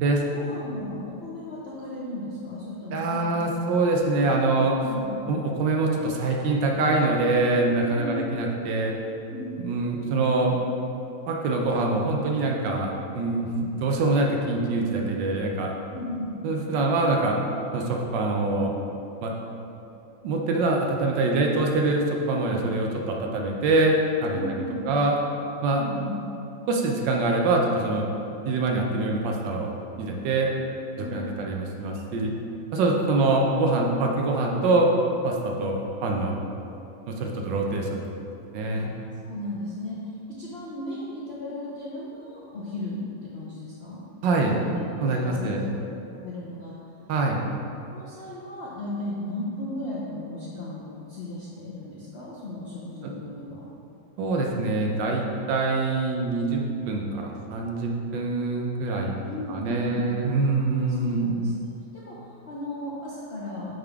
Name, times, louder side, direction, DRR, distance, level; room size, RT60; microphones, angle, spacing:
voice 1, 0.0-3.6 4.8-5.1 7.9-8.2 9.3-9.6 15.2-15.3 15.9-16.3 24.3-24.8 25.7-26.2 31.0-31.4 38.7-38.8 39.2-40.0 40.3-43.0 43.3-44.0 44.5-44.8 45.2-45.9 46.2-46.7 47.9-53.6 59.3-60.2 61.0-61.5 61.9-63.7, left 1 dB, 55° left, -7 dB, 0.7 m, -35 dB
voice 2, 2.9-4.8 5.3-8.9 9.6-10.6 11.3-12.9 13.1-15.7 16.4-17.4 17.7-18.7 19.2-19.3 20.2-25.2 25.6-25.8 26.7-28.1 28.5-29.7 30.0-30.5 31.1-32.3 32.7-34.9 35.2-36.4 37.1-38.0 38.5-38.9 44.2-44.5 45.0-45.6 47.1-47.4 53.0-53.1 54.2-61.3, right 2 dB, 75° right, 1 dB, 1.3 m, -24 dB
9.3 x 3.5 x 3.5 m, 2.8 s
omnidirectional pair, 2.1 m